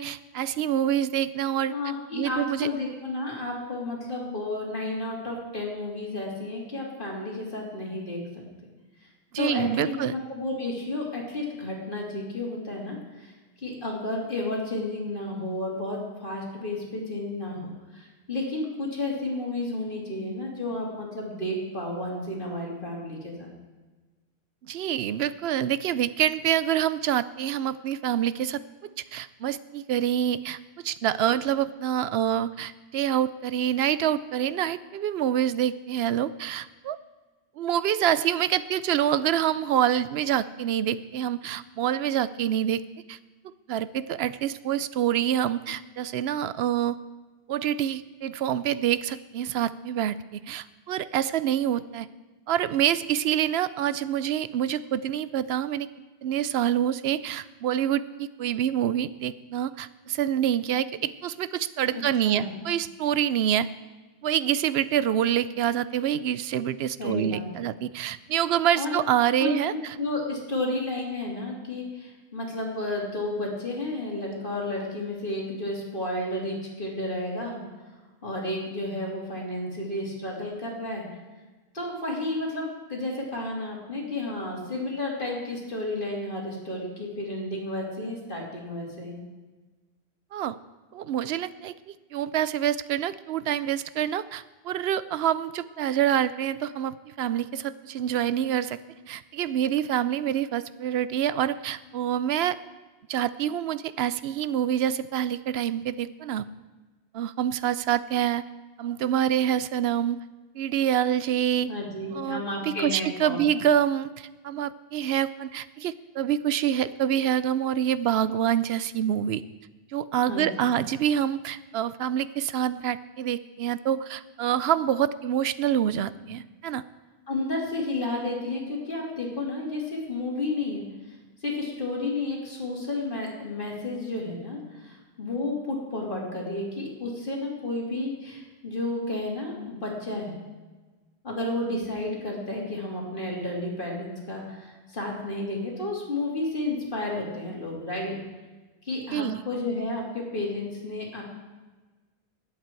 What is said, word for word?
ऐसी मूवीज़ देखना, और हाँ, कि ये तो मुझे। आजकल देखो ना आप, मतलब nine out of ten movies ऐसी हैं कि आप फैमिली के साथ नहीं देख सकते। तो जी, एटलीस्ट बिल्कुल। मतलब वो रेशियो एटलीस्ट घटना चाहिए, कि होता है ना कि अगर एवर चेंजिंग ना हो और बहुत फास्ट बेस पे चेंज ना हो, लेकिन कुछ ऐसी मूवीज होनी चाहिए ना जो आप मतलब देख पाओ once in a while family के साथ। जी, बिल्कुल। देखिए, वीकेंड पे अगर हम चाहते हैं हम अपनी फैमिली के साथ कुछ मस्ती करें, कुछ न अ, मतलब अपना अ, डे आउट करें, नाइट आउट करें, नाइट में भी मूवीज़ देखते हैं लोग। तो मूवीज़ ऐसी हूँ, मैं कहती हूँ चलो अगर हम हॉल में जाके नहीं देखते, हम मॉल में जाके नहीं देखते, तो घर पे तो एटलीस्ट वो स्टोरी हम जैसे ना अ, ओटीटी प्लेटफ़ॉर्म पे देख सकते हैं साथ में बैठ के। पर ऐसा नहीं होता है, और मैं इसीलिए ना आज मुझे मुझे खुद नहीं पता मैंने कितने सालों से बॉलीवुड की कोई भी मूवी देखना पसंद नहीं किया है, कि एक तो उसमें कुछ तड़का नहीं अच्छा। है, कोई स्टोरी नहीं है। वही घिसे-पिटे रोल लेके आ जाते हैं, वही घिसे-पिटे स्टोरी सही लेके आ बात है। जाती है। न्यूकमर्स और तो आ रहे हैं। कुछ जो स्टोरी लाइन है ना कि मतलब अ, दो बच्चे हैं, लड़का और लड़की में से एक जो स्पॉइल्ड रिच किड रहेगा और एक जो है वो फाइनेंशियली स्ट्रगल कर रहा है। तो वही मतलब जैसे कहा ना आपने कि हाँ, सिमिलर टाइप की स्टोरी लाइन हर स्टोरी की, फिर एंडिंग वैसे ही स्टार्टिंग वैसे ही। हाँ, तो मुझे लगता है कि क्यों पैसे वेस्ट करना, क्यों टाइम वेस्ट करना, और हम जब पैसे डाल रहे हैं तो हम अपनी फैमिली के साथ कुछ एंजॉय नहीं कर सकते। देखिए, मेरी फैमिली मेरी फर्स्ट प्रायोरिटी है, और अ, मैं चाहती हूँ मुझे ऐसी ही मूवी जैसे पहले के टाइम पे देखो ना, अ, हम साथ साथ हैं, हम तुम्हारे हैं सनम, डीडीएलजे, हाँ अ, जी, हम कभी आपके खुशी हैं कभी कौन। गम, हम आपके हैं कौन। देखिए, कभी खुशी है कभी है गम, और ये बागवान जैसी मूवी जो हाँ अगर जी। आज भी हम फैमिली के साथ बैठ के देखते हैं तो अ, हम बहुत इमोशनल हो जाते हैं, है ना? अंदर से हिला देती हैं, क्योंकि आप देखो ना ये सिर्फ मूवी नहीं है, सिर्फ स्टोरी नहीं, एक सोशल मैसेज जो है ना वो पुट फॉरवर्ड कर रही है कि उससे ना कोई भी जो कहे ना बच्चा है, अगर वो डिसाइड करता है कि हम अपने एल्डरली पेरेंट्स का साथ नहीं देंगे, तो उस मूवी से इंस्पायर होते हैं लोग, राइट? कि जी। आपको जो है आपके पेरेंट्स ने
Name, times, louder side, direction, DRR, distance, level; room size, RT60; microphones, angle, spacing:
voice 1, 0.0-1.7 2.1-2.7 9.3-10.1 24.6-37.0 37.6-42.8 43.1-43.2 43.4-47.0 47.5-52.1 52.5-55.9 56.2-63.7 64.2-69.9 90.3-90.6 90.9-98.8 99.1-102.6 103.1-106.5 107.1-108.4 108.8-110.2 110.6-111.7 112.1-119.4 119.9-126.8 149.1-149.4, right 10 dB, 75° right, 16 dB, 0.8 m, -26 dB
voice 2, 1.7-8.4 9.4-13.3 13.6-23.5 61.9-62.5 67.0-67.4 68.8-68.9 69.4-77.6 78.2-81.0 81.7-89.2 111.7-113.4 120.3-120.7 127.3-130.8 131.4-140.3 141.2-148.2 148.8-151.2, left 2 dB, 55° left, -2 dB, 3.0 m, -32 dB
19.5 x 8.1 x 4.5 m, 1.3 s
omnidirectional pair, 1.1 m